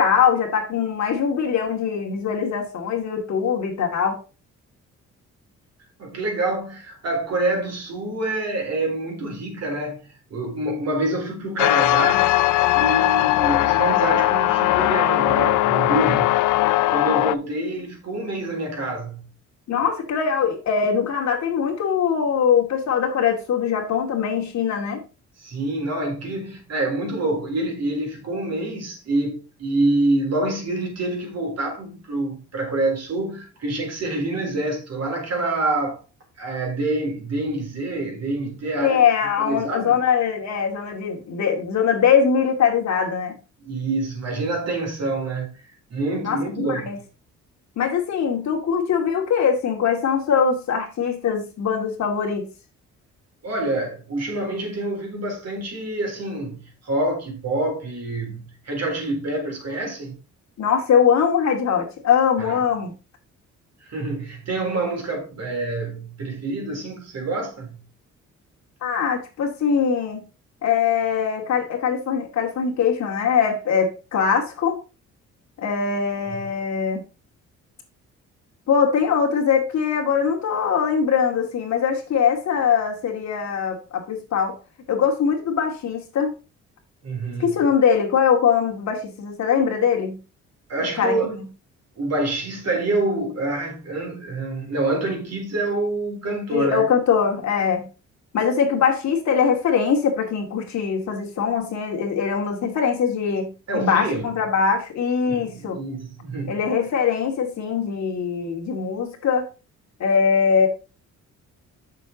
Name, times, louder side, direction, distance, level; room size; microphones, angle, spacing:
voice 1, 0.0-4.2 19.7-25.0 38.8-43.4 46.2-47.0 47.8-52.5 60.6-62.9 68.8-70.2 70.6-74.8 75.6-77.0 78.7-84.5 84.9-86.3 87.4-90.2 91.0-91.2 96.5-97.9 98.3-105.8 106.5-109.5 110.0-110.7, left 7 dB, 65° left, 2.4 m, -22 dB
voice 2, 6.0-12.4 12.7-16.4 16.9-19.3 25.4-36.0 36.4-39.0 39.4-40.0 43.6-45.6 45.9-47.0 53.4-60.2 62.4-62.6 63.8-67.8 76.3-76.5 87.0-87.5 90.7-91.4 92.0-96.9 103.7-104.3 105.3-106.6, right 2 dB, 55° right, 3.8 m, -26 dB
sound 1, 11.6-17.3, left 17 dB, 85° left, 0.5 m, -19 dB
7.0 x 6.7 x 3.8 m
cardioid pair, 90°, 30 cm